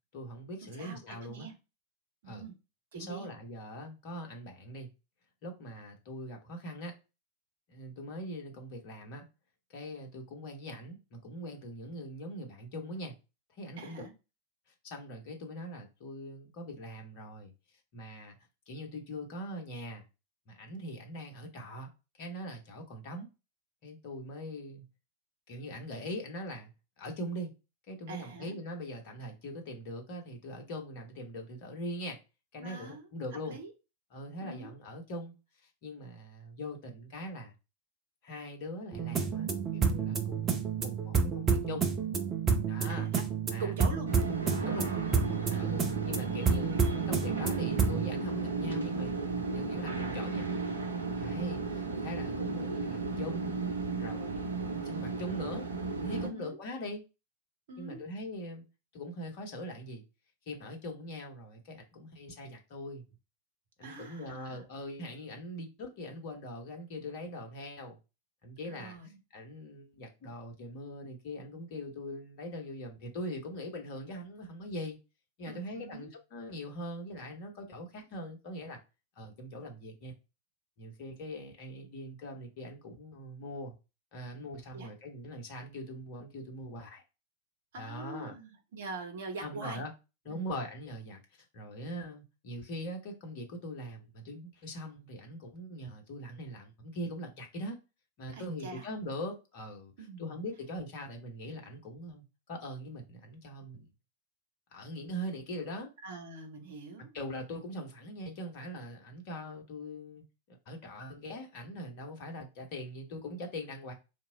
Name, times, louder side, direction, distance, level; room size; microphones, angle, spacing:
voice 1, 0.1-1.5 2.2-2.4 2.9-4.9 5.4-6.9 7.7-9.3 9.7-13.1 13.6-14.1 14.8-17.5 17.9-18.4 18.7-20.0 20.5-21.9 22.2-23.3 23.8-24.8 25.5-26.7 27.0-27.5 27.9-32.2 32.5-33.6 34.1-35.3 35.8-37.5 38.2-40.5 40.8-41.9 42.7-43.1 43.5-43.7 44.6-44.9 45.2-46.8 47.0-50.5 51.2-53.6 54.0-55.7 56.0-57.0 57.8-58.6 58.9-60.0 60.5-63.0 63.8-68.0 68.4-75.0 75.4-78.8 79.2-80.1 80.8-83.7 84.1-87.0 87.7-88.4 89.4-89.9 90.2-91.2 91.5-97.8 98.2-99.9 100.2-103.9 104.7-105.9 107.1-110.2 110.5-113.9, equal, 45° left, 0.9 m, -42 dB
voice 2, 0.8-1.5 2.2-2.5 2.9-3.3 13.8-14.1 28.1-28.5 32.6-33.1 33.5-33.7 34.4-34.7 42.9-43.3 43.6-44.1 45.5-45.7 56.1-56.6 57.7-58.0 63.8-64.6 68.7-69.2 75.5-76.1 84.7-84.9 87.7-89.8 90.3-90.5 98.3-98.9 100.0-100.4 106.0-107.1, right 3 dB, 60° right, 0.9 m, -43 dB
sound 1, 38.9-48.1, right 5 dB, 25° right, 0.6 m, -30 dB
sound 2, 44.1-56.3, right 3 dB, 75° right, 0.6 m, -35 dB
2.8 x 2.3 x 3.7 m
figure-of-eight pair, 90°, 0 cm